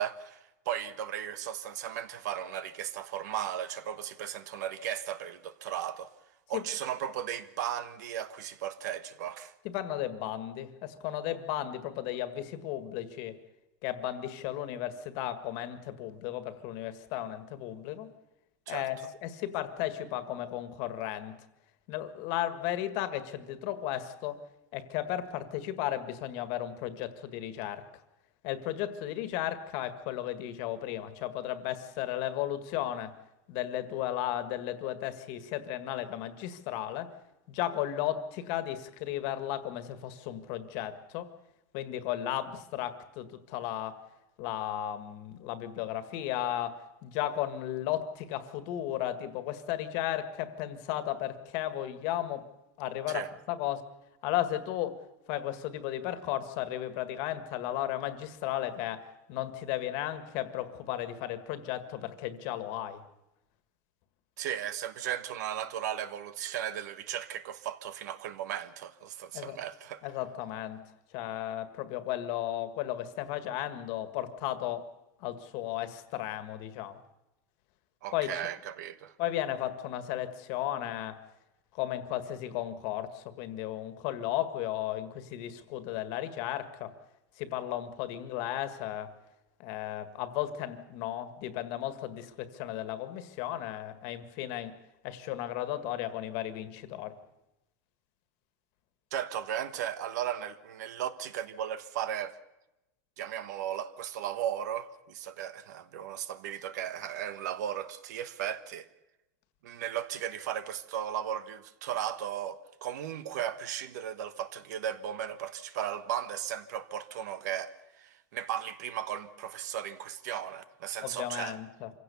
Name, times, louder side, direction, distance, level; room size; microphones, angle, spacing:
voice 1, 0.0-6.1 6.5-9.5 18.7-18.9 53.1-53.3 64.4-70.0 78.0-79.1 99.1-102.4 103.2-108.9 109.6-121.6, right 10 dB, 80° right, 1.4 m, -36 dB
voice 2, 9.6-13.4 13.8-18.1 18.7-21.3 21.9-24.4 24.7-27.8 28.4-33.1 33.5-37.1 37.5-41.3 41.7-44.0 44.4-52.5 52.8-53.8 54.2-55.0 55.3-63.0 69.3-69.6 70.0-70.8 71.1-74.9 75.2-77.0 78.1-78.4 79.2-81.2 81.7-86.9 87.4-89.1 89.6-94.7 95.0-97.2 121.0-121.9, left 12 dB, 45° left, 1.7 m, -34 dB
26.0 x 16.5 x 7.0 m
supercardioid pair, 170°, 9 cm